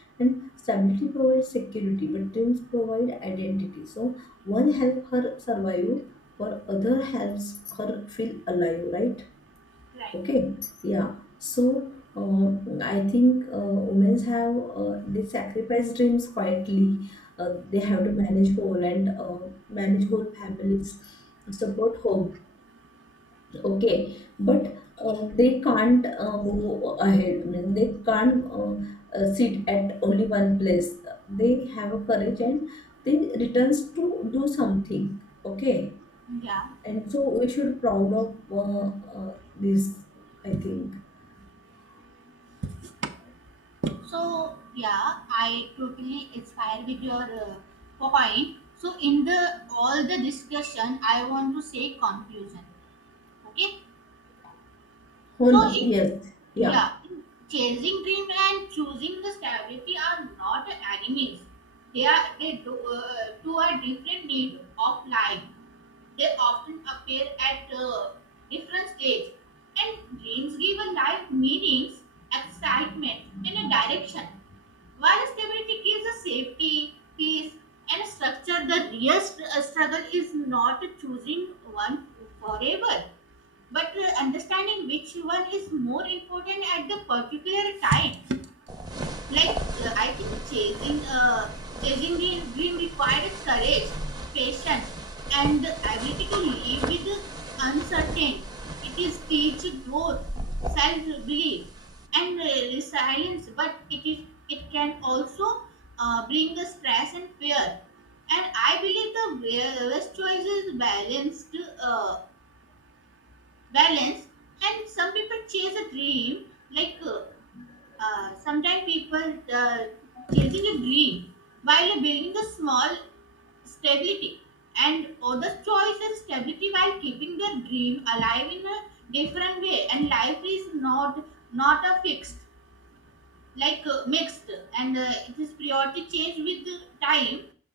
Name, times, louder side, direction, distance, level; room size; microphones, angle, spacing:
voice 1, 0.2-6.0 6.4-9.2 10.1-21.2 21.5-22.3 23.5-35.2 35.4-36.0 36.8-40.0 40.4-40.9 54.4-54.5 55.4-56.2 56.6-56.8 73.3-73.7 117.6-117.8 120.2-120.3, left 1 dB, 30° left, 0.4 m, -25 dB
voice 2, 36.3-36.7 44.1-44.5 44.8-47.6 48.0-48.5 48.8-52.5 53.6-53.7 55.5-55.9 56.6-57.2 57.5-61.4 61.9-64.5 64.8-65.4 66.2-68.1 68.5-69.2 69.8-69.9 70.2-71.9 72.3-73.2 73.4-74.3 75.0-76.9 77.2-77.5 77.9-82.0 82.4-83.0 83.7-88.1 89.3-91.5 91.8-93.9 94.3-94.8 95.3-97.2 97.6-98.4 98.8-100.2 100.8-101.6 102.1-104.2 104.5-105.6 106.0-107.7 108.3-112.2 113.7-114.1 114.6-116.4 116.7-117.2 118.0-119.9 120.3-121.2 121.6-123.0 123.8-124.3 124.8-128.8 129.1-131.2 131.5-132.2 133.6-137.4, right 4 dB, 85° right, 0.6 m, -26 dB
sound 1, 88.7-102.1, right 1 dB, 25° right, 0.5 m, -35 dB
5.9 x 5.3 x 3.6 m
head